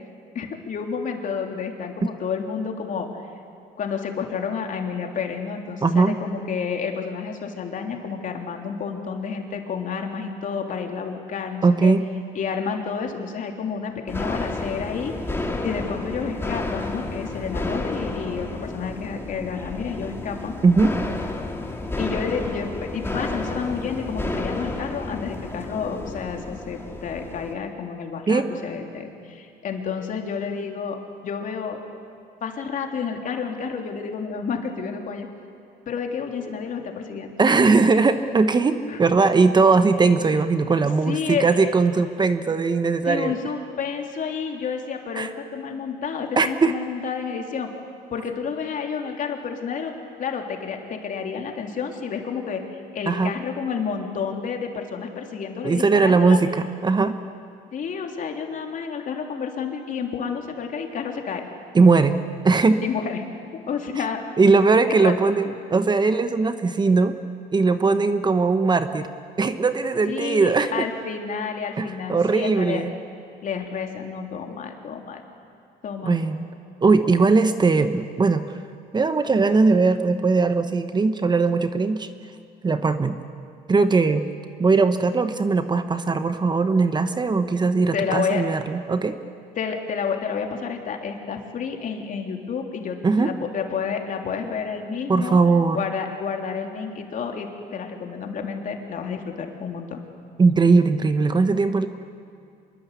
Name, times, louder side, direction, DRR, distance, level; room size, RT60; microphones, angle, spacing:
voice 1, 0.3-3.1 3.8-11.9 12.3-15.1 15.6-20.5 22.0-31.8 32.4-35.3 35.9-37.3 38.9-39.0 41.1-41.5 43.0-47.7 48.1-49.9 50.2-52.6 52.9-56.4 57.7-61.4 62.8-63.2 63.5-64.2 64.9-65.1 70.1-72.8 73.4-75.2 75.8-76.2 87.9-88.4 89.6-95.4 95.7-100.0, left 6 dB, 50° left, 3 dB, 3.4 m, -30 dB
voice 2, 5.8-6.2 11.6-12.0 20.6-20.9 28.3-28.5 37.4-43.3 45.2-45.3 46.4-46.7 53.1-53.3 55.6-57.2 61.7-62.8 64.4-67.1 67.5-69.1 69.4-70.9 71.8-72.9 76.0-76.5 76.8-78.4 78.9-82.1 82.6-83.2 83.7-84.2 84.6-89.2 93.0-93.3 95.1-95.8 100.4-101.9, right 4 dB, 25° right, 10 dB, 1.1 m, -19 dB
sound 1, 14.1-27.5, left 2 dB, 15° left, 2.5 m, -31 dB
26.0 x 22.0 x 8.4 m, 2.5 s
cardioid pair, 110°, 17 cm